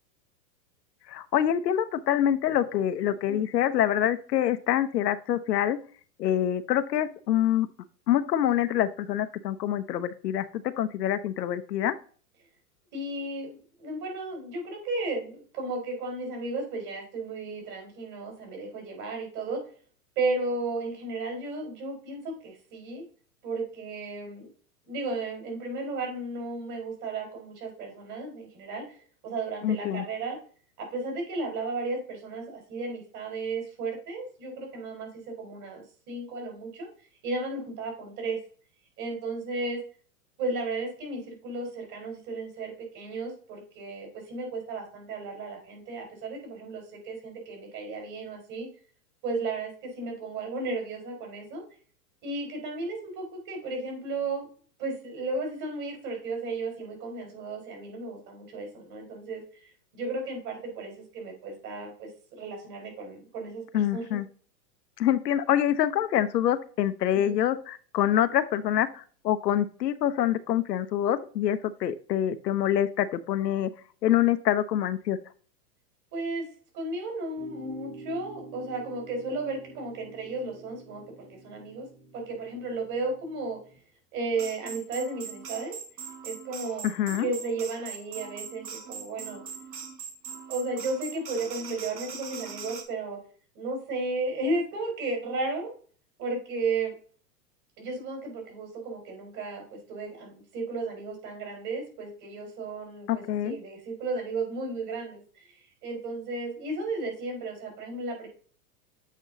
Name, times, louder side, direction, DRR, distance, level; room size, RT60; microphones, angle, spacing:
voice 1, 1.1-5.8 6.2-7.7 8.1-12.0 29.6-30.0 63.7-64.2 65.0-73.7 74.0-75.2 86.8-87.3 103.1-103.6, left 11 dB, 80° left, 12 dB, 0.8 m, -26 dB
voice 2, 12.9-19.6 20.2-23.0 23.4-24.5 24.9-28.8 29.2-30.4 30.8-35.1 35.4-36.9 37.2-38.4 39.0-39.8 40.4-48.7 49.2-51.6 52.2-54.5 54.8-59.4 59.9-64.0 67.1-67.4 76.1-76.4 76.7-81.0 81.3-81.9 82.1-83.6 84.1-85.7 86.2-86.9 87.2-89.4 90.5-93.2 93.5-95.7 96.2-96.9 97.8-105.5 105.8-108.3, right 3 dB, 40° right, 2 dB, 4.0 m, -34 dB
sound 1, 77.4-83.8, right 3 dB, 15° right, 1.5 m, -48 dB
sound 2, 84.4-92.8, right 6 dB, 80° right, 1.7 m, -41 dB
8.4 x 4.4 x 3.8 m, 0.43 s
hypercardioid pair, 115°, 48 cm